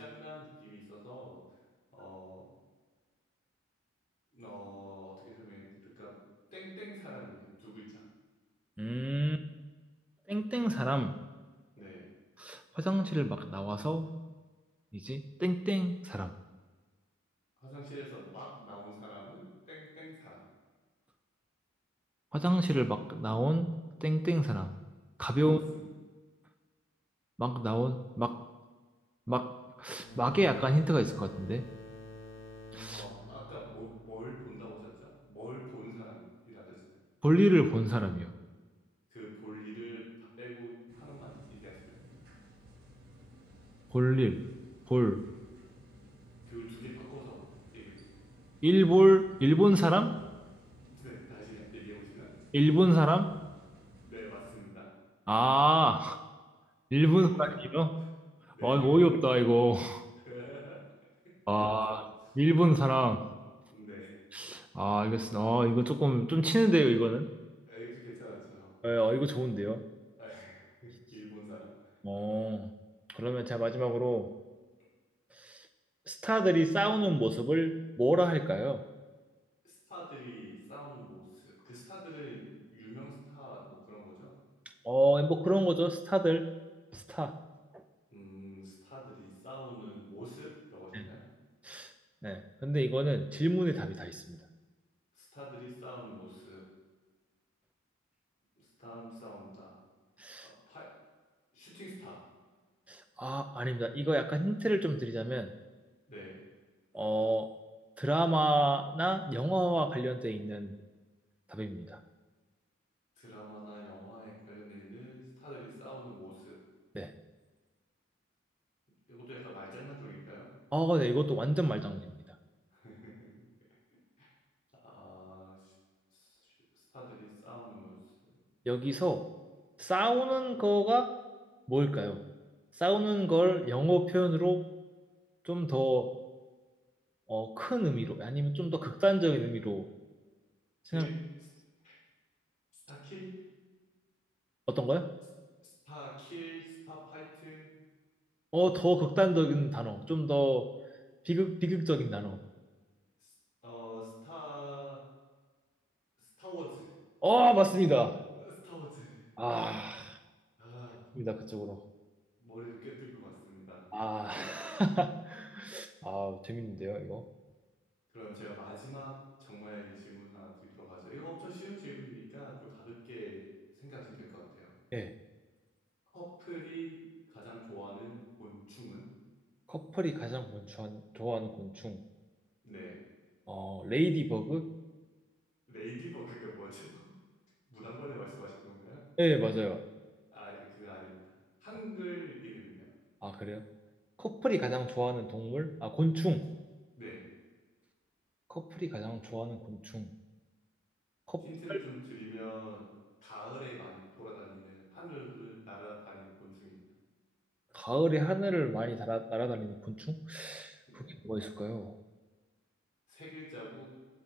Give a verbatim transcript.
약간 느낌이 있어서 어, 어 어떻게 설명해? 그러니까 땡땡 사람 두 글자. 음, 땡땡 사람. 네. 화장실을 막 나와서 이제 땡땡 사람. 화장실에서 막 나온 사람은 땡땡 사람. 화장실을 막 나온 땡땡 사람. 가벼운 막 나온 막 막 막에 약간 힌트가 있을 것 같은데. 어, 아까 뭐, 뭘 본다고 하셨죠? 뭘 본 사람이라 하셨어요? 볼일을 본 사람이요. 그 볼일을 다 빼고 하나만 얘기하시면. 볼일, 볼. 그 두 개 바꿔서 얘기해 보세요. 일볼, 일본 사람? 네, 다시 얘기해 보시면. 일본 사람? 네, 맞습니다. 아, 일본 사람이요? 네. 아, 이거 어이없다, 이거. 아, 일본 사람. 네. 아, 알겠어. 아, 이거 조금, 좀 치는데요, 이거는? 에, 괜찮았죠. 네, 어, 이거 좋은데요? 일본 사람. 어, 그러면 제가 마지막으로 스타들이 싸우는 모습을 뭐라 할까요? 스타들이 싸우는 모습. 그 스타들은 유명 스타 뭐 그런 거죠? 어, 뭐 그런 거죠. 스타들, 스타. 음, 스타들이 싸우는 모습이라고 네. 하셨나요? 네. 근데 이거는 질문에 답이 다 있습니다. 스타들이 싸우는 모습. 스타 싸운다. 아, 파... 슈팅 스타. 아, 아닙니다. 이거 약간 힌트를 좀 드리자면, 네. 어, 드라마나 영화와 관련돼 있는 답입니다. 드라마나 영화에 관련돼 있는 스타들이 싸우는 모습. 네. 이것도 약간 말장난 쪽일까요? 어, 네, 이것도 완전 말장난입니다. 아, 슈- 스타들이 싸우는 모습. 여기서 싸우는 거가 뭘까요? 싸우는 걸 영어 표현으로 좀 더 어, 큰 의미로 아니면 좀 더 극단적인 의미로 생각 킬? 스타킬? 어떤 거요? 스타킬, 스타파이트. 어, 더 극단적인 단어, 좀 더 비극 비극적인 단어. 어, 스타 스타워즈. 어, 맞습니다. 스타워즈. 아, 아, 입니다 그쪽으로. 머리를 꿰뚫고 맞습니다. 아, 아, 재밌는데요, 이거. 그럼 제가 마지막 정말 질문 하나 드리도록 하죠. 이거 엄청 쉬운 질문이니까 좀 가볍게 생각하시면 될 것 같아요. 예. 커플이 가장 좋아하는 곤충은? 커플이 가장 곤- 좋아하는, 좋아하는 곤충. 네. 어, 레이디버그? 레이디버그가 뭐죠? 무당벌레 말씀하시는 건가요? 네, 맞아요. 아, 그거 아닙니다. 한글 이름이에요. 아, 그래요? 커플이 가장 좋아하는 동물? 아, 곤충. 네. 커플이 가장 좋아하는 곤충. 힌트를 커플, 좀 드리면 가을에 많이 돌아다니는 하늘을 날아다니는 곤충입니다. 가을에 하늘을 많이 날아, 날아다니는 곤충? 네. 그게 뭐가 있을까요? 세 글자고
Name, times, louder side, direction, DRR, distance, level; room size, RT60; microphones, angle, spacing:
voice 1, 0.0-1.4 1.9-2.5 4.3-6.1 6.5-8.0 11.7-12.1 17.6-20.4 25.3-25.9 32.9-37.0 39.1-40.1 40.4-42.0 46.5-47.4 47.7-48.1 50.8-52.4 54.0-54.9 57.1-57.6 58.0-58.1 58.5-59.1 60.2-60.8 61.5-62.3 63.7-64.2 67.7-68.7 70.2-71.9 79.6-84.4 88.1-91.3 95.1-96.6 98.6-99.8 100.4-100.9 101.5-102.2 106.1-106.4 113.2-116.6 119.1-120.5 122.7-123.5 124.2-124.3 124.7-125.7 126.1-128.1 140.9-141.5 141.8-142.0 142.9-143.4 145.6-147.7 153.2-153.3 153.6-155.0 156.2-156.9 158.3-159.3 160.6-161.0 162.4-163.9 168.1-173.5 173.7-174.7 176.1-177.0 177.3-179.1 182.6-183.0 185.7-187.1 187.7-189.1 190.3-191.3 191.6-192.8 197.0-197.3 201.4-202.9 203.2-206.8 210.9-211.2 213.1-213.8, equal, 35° left, -6 dB, 2.6 m, -47 dB
voice 2, 8.8-9.4 10.3-11.2 12.4-14.1 14.9-16.3 22.3-23.7 24.0-24.7 25.2-25.6 27.4-28.3 29.3-29.5 29.8-31.6 32.7-33.0 37.2-38.3 43.9-44.4 44.9-45.2 48.6-50.1 52.5-53.3 55.3-56.2 56.9-57.9 58.6-60.0 61.5-62.0 62.4-63.2 64.3-67.3 68.8-69.8 72.0-72.7 73.1-74.3 75.4-75.6 76.1-78.8 84.8-86.4 86.9-87.3 90.9-91.0 91.6-91.9 92.2-94.4 100.2-100.5 102.9-105.5 106.9-107.5 108.0-110.7 111.5-112.0 116.9-117.1 120.7-122.1 128.7-129.2 129.8-131.1 131.7-132.2 132.8-134.6 135.5-136.1 137.3-139.9 140.9-141.1 144.7-145.0 148.5-150.7 151.3-152.4 157.2-158.1 159.4-160.2 161.1-161.8 163.9-167.2 174.9-175.1 179.7-182.0 183.5-184.7 189.2-189.8 193.2-193.6 194.2-196.5 198.5-200.1 201.3-201.4 201.7-201.8 207.7-211.9, right 1 dB, 5° right, 8 dB, 0.4 m, -29 dB
sound 1, 30.0-35.4, left 2 dB, 60° left, 0.9 m, -49 dB
sound 2, 40.9-54.5, equal, 50° right, 1.3 m, -56 dB
9.1 x 6.1 x 3.9 m, 1.3 s
head